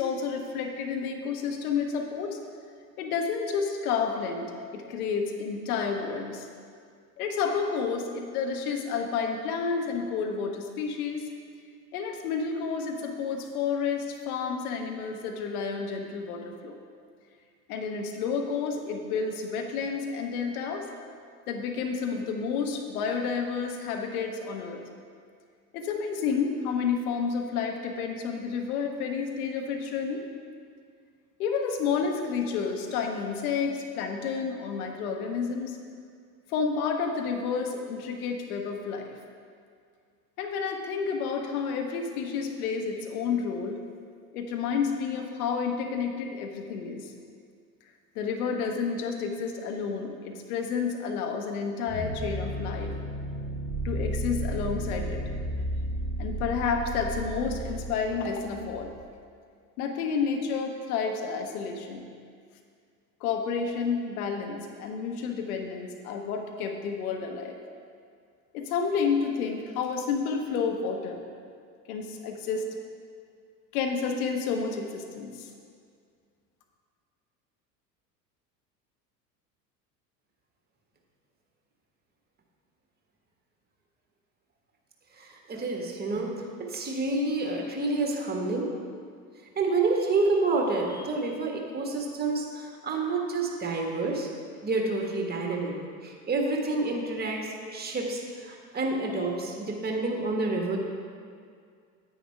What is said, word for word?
also reflected in the ecosystem it supports. It doesn't just carve land, it creates entire worlds. In its upper course, it nourishes alpine plants and cold water species. In its middle course, it supports forests, farms, and animals that rely on gentle water flow. And in its lower course, it builds wetlands and deltas that become some of the most biodiverse habitats on Earth. It's amazing how many forms of life depends on the river at various stage of its journey. Even the smallest creatures, tiny insects, plankton, or microorganisms, form part of the river's intricate web of life. And when I think about how every species plays its own role, it reminds me of how interconnected everything is. The river doesn't just exist alone, its presence allows an entire chain of life to exist alongside it. And perhaps that's the most inspiring lesson of all. Nothing in nature thrives in isolation. Cooperation, balance, and mutual dependence are what kept the world alive. It's humbling to think how a simple flow of water can s- exist, can sustain so much existence. It is, you know, it's really, uh, it really is humbling. And when you think about it, the river ecosystems are not just diverse, they are totally dynamic. Everything interacts, shifts, and adopts depending on the river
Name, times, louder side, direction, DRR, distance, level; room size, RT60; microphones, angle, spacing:
voice 1, 0.0-2.4 3.0-6.5 7.2-11.3 11.9-16.8 17.7-20.9 21.5-24.8 25.7-30.3 31.4-35.8 36.5-39.2 40.4-43.8 44.3-47.1 48.1-52.9 53.8-55.2 56.2-58.9 59.8-62.1 63.2-67.6 68.5-71.2 71.9-72.7 73.7-75.5, left 5 dB, 60° left, 3 dB, 1.3 m, -30 dB
sound 1, 51.9-59.0, right 1 dB, 20° left, 1.5 m, -33 dB
voice 2, 85.2-88.7 89.5-94.3 94.6-100.8, right 3 dB, 20° right, 0 dB, 1.7 m, -29 dB
9.9 x 8.5 x 3.5 m, 2.1 s
figure-of-eight pair, 75°, 49 cm